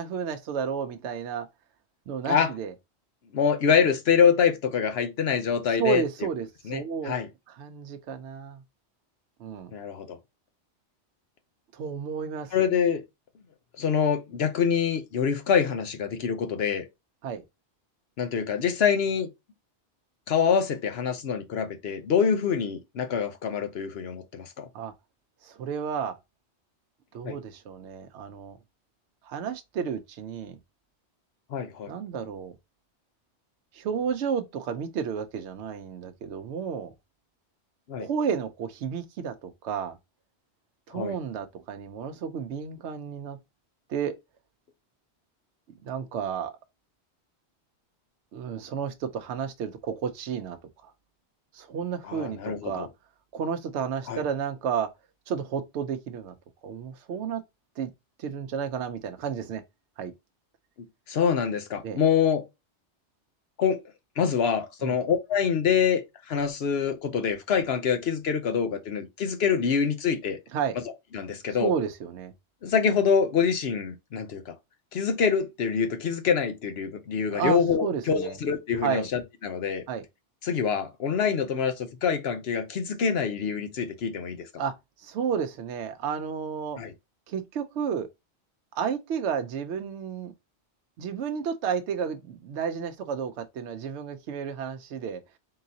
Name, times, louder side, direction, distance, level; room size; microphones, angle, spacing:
voice 1, 0.0-1.5 2.1-2.7 5.7-7.1 7.5-8.6 9.4-9.7 11.7-12.7 17.2-17.4 24.7-24.9 25.4-26.2 27.1-28.6 29.2-30.6 31.9-32.5 33.7-36.9 38.0-40.0 40.9-43.4 43.9-44.1 45.8-46.5 48.3-50.6 50.8-50.9 51.5-52.9 53.3-54.9 55.3-56.3 56.6-57.4 57.8-57.9 58.2-59.6 60.0-60.1 61.8-62.0 64.8-64.9 70.5-70.8 71.6-72.3 77.3-78.4 78.8-79.1 79.9-80.0 84.6-84.7 85.0-86.8 87.3-88.1 88.7-90.3 91.0-95.2, right 7 dB, 80° right, 0.9 m, -32 dB
voice 2, 3.3-6.0 6.7-7.3 9.7-10.2 12.5-13.0 13.8-16.9 18.2-19.3 20.3-24.7 27.2-27.4 31.5-31.9 37.9-38.1 40.9-41.1 52.1-52.9 54.1-54.2 61.1-62.4 63.6-63.8 64.2-66.0 66.3-70.4 71.1-71.7 72.6-74.5 74.9-79.8 80.4-84.4 86.8-86.9, left 7 dB, 65° left, 0.9 m, -25 dB
3.8 x 3.8 x 2.6 m
omnidirectional pair, 1.2 m